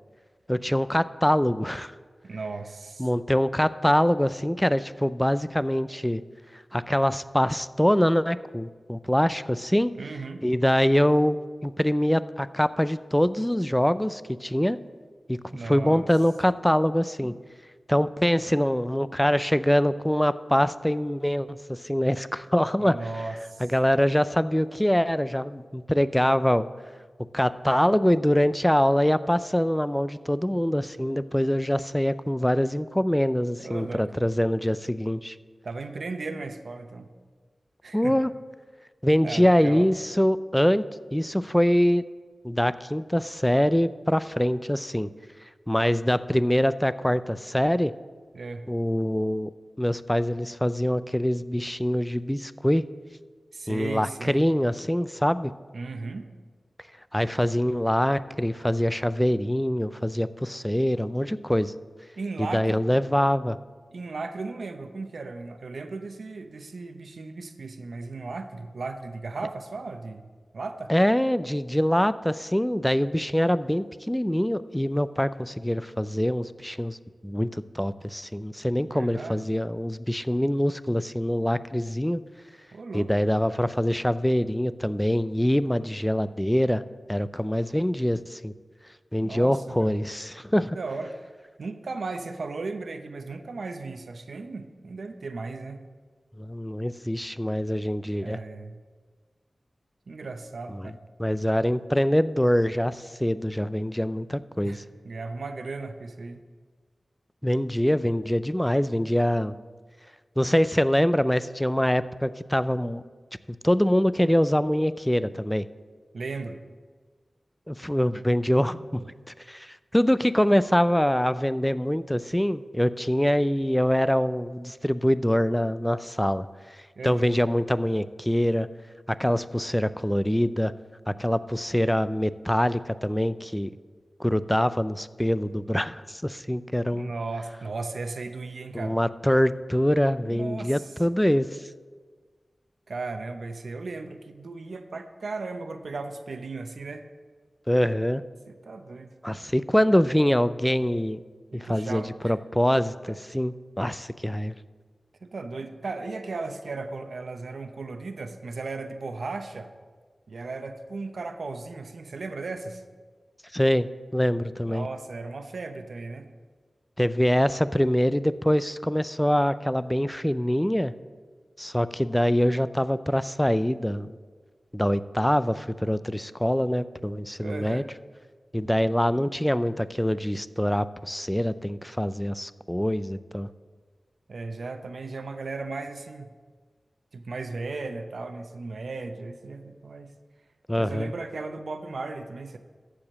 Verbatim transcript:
eu tinha um catálogo. Nossa. Montei um catálogo assim, que era tipo basicamente aquelas pastonas, né, com, com plástico assim, uhum. E daí eu imprimia a capa de todos os jogos que tinha e Nossa. Fui montando um catálogo assim. Então pense num, num cara chegando com uma pasta imensa assim na escola. Nossa. A galera já sabia o que era, já entregava o, o catálogo e durante a aula ia passando na mão de todo mundo assim. Depois eu já saía com várias encomendas assim uhum. para trazer no dia seguinte. Tava empreendendo na escola, então. Uh, vendia é, isso antes. Isso foi da quinta série pra frente, assim. Mas da primeira até a quarta série, é. o, meus pais eles faziam aqueles bichinhos de biscuit, sim, em lacrinho, sim. assim, sabe? Uhum. Aí fazia em lacre, fazia chaveirinho, fazia pulseira, um monte de coisa. Em e lacre? Daí eu levava. Em lacre eu não lembro, como que era? Eu lembro desse, desse bichinho de biscuit, assim, mas em lacre? Lacre de garrafa, você fala? De lata? É, de, de lata, sim. Daí o bichinho era bem pequenininho e meu pai conseguia fazer uns bichinhos muito top, assim. Não sei nem como é, ele fazia, uns bichinhos minúsculos, assim, no lacrezinho. Oh, e daí dava pra fazer chaveirinho também, imã de geladeira. Era o que eu mais vendia, assim. Vendia Nossa, horrores. Que da hora. Nunca mais, você falou, eu lembrei aqui, mas nunca mais vi isso. Acho que nem, nem deve ter mais, né? Não, não existe mais hoje em dia. É... Engraçado, mas, né? Mas eu era empreendedor já cedo, já vendia muita coisa. Ganhava uma grana com isso aí. Vendia, vendia demais, vendia... Não sei se você lembra, mas tinha uma época que tava... Tipo, todo mundo queria usar munhequeira também. Lembro. Eu, eu vendia muito... Tudo que começava a vender muito assim, eu tinha e eu era o distribuidor na, na sala. Então eu vendia muita munhequeira, aquelas pulseiras coloridas, aquela pulseira metálica também que grudava nos pelos do braço, assim, que era um, nossa, nossa, essa aí doía, hein, cara? Uma tortura, vendia nossa. Tudo isso. Caramba, esse aí eu lembro que doía pra caramba quando pegava os pelinhos assim, né? Aham. Uhum. Você tá doido. Nossa, e quando vinha alguém e, e fazia Já. de propósito, assim, nossa, que raiva. Você tá doido. Cara, e aquelas que era, elas eram coloridas, mas ela era de borracha, e ela era tipo um caracolzinho, assim, você lembra dessas? Sei, lembro também. Nossa, era uma febre também, né? Teve essa primeiro e depois começou aquela bem fininha, só que daí eu já tava pra sair da, da oitava, fui para outra escola, né, pro ensino é. médio. E daí lá não tinha muito aquilo de estourar a pulseira, tem que fazer as coisas e tal. É, já também já é uma galera mais assim, tipo, mais velha e tal, né, ensino médio, esse é mais... Uhum. Você lembra aquela do Bob Marley também? Você...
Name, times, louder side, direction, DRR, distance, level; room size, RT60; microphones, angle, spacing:
voice 1, 0.5-1.9 3.0-6.2 6.7-9.9 10.4-14.8 15.3-17.4 17.9-23.0 23.6-26.7 27.3-35.4 37.9-38.3 39.0-40.9 41.1-42.0 42.4-45.1 45.7-47.9 48.7-49.5 49.8-52.8 53.7-55.5 57.1-61.7 62.5-63.6 70.9-77.0 77.2-82.2 82.9-86.8 87.1-88.5 89.1-90.8 96.4-98.4 100.8-100.9 101.2-104.8 107.4-109.5 110.4-113.0 113.6-115.7 117.7-119.1 119.5-126.5 127.0-128.7 129.1-130.7 131.1-133.7 134.2-137.1 138.7-141.6 147.7-148.2 149.2-151.2 151.5-152.9 153.3-154.6 163.5-164.9 167.0-170.9 171.6-174.1 174.7-177.8 178.5-183.5 190.7-191.1, equal, 5° left, 15 dB, 0.4 m, -24 dB
voice 2, 2.2-3.1 9.9-10.4 15.5-16.1 22.8-23.6 33.6-34.1 35.6-37.1 37.8-38.2 39.2-39.9 48.3-48.7 53.5-54.5 55.7-56.3 62.2-62.8 63.9-70.2 70.5-70.9 78.8-79.4 82.7-83.1 89.2-90.0 90.7-91.2 91.6-95.8 98.2-98.8 100.1-101.0 104.6-106.4 116.1-116.6 127.0-127.3 136.9-139.0 140.2-140.9 142.9-147.1 148.5-149.1 151.5-152.4 152.8-153.2 155.2-159.7 160.3-162.8 164.7-166.3 177.4-177.9 184.3-186.3 187.1-190.1 190.8-192.6, right 3 dB, 85° right, 8 dB, 0.7 m, -36 dB
14.0 x 5.0 x 7.4 m, 1.5 s
wide cardioid pair, 65°, 0 cm